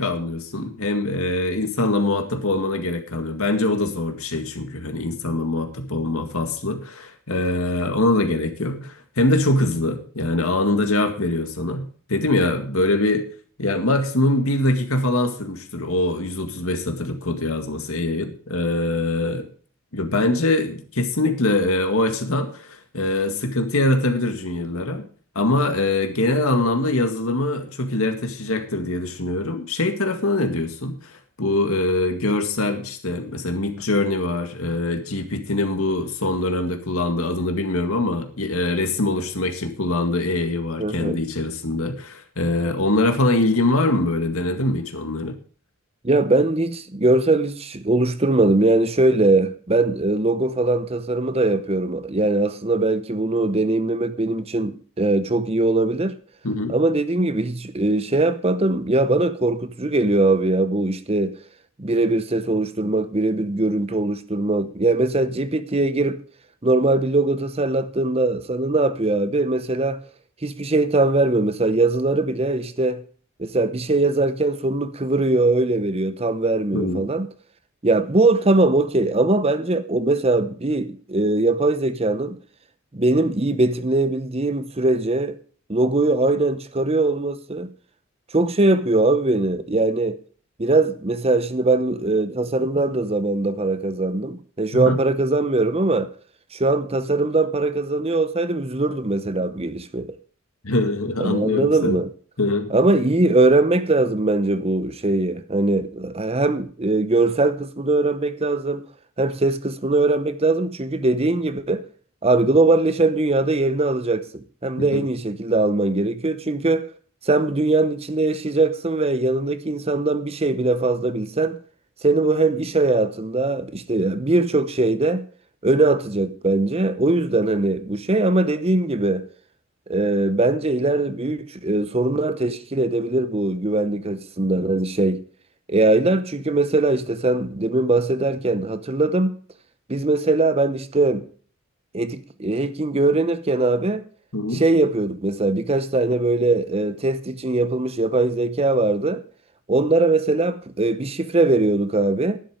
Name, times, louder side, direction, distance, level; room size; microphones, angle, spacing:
voice 1, 0.0-13.2 13.6-19.5 19.9-25.1 25.4-45.4 56.4-56.7 76.7-77.0 94.7-95.0 100.6-102.0 102.4-102.7 114.8-115.0 144.3-144.6, left 2 dB, 90° left, 2.0 m, -23 dB
voice 2, 40.8-41.2 46.0-56.2 56.7-61.4 61.8-66.2 66.6-70.0 70.4-73.0 73.4-77.3 77.8-82.4 82.9-85.4 85.7-87.7 88.3-90.2 90.6-96.1 96.5-100.1 101.2-102.1 102.7-108.8 109.2-111.9 112.2-116.9 117.3-121.6 122.0-125.2 125.6-129.3 129.9-135.2 135.7-139.4 139.9-141.3 141.9-144.0 144.5-149.2 149.7-152.4, right 2 dB, 30° right, 0.8 m, -21 dB
11.0 x 11.0 x 5.0 m
head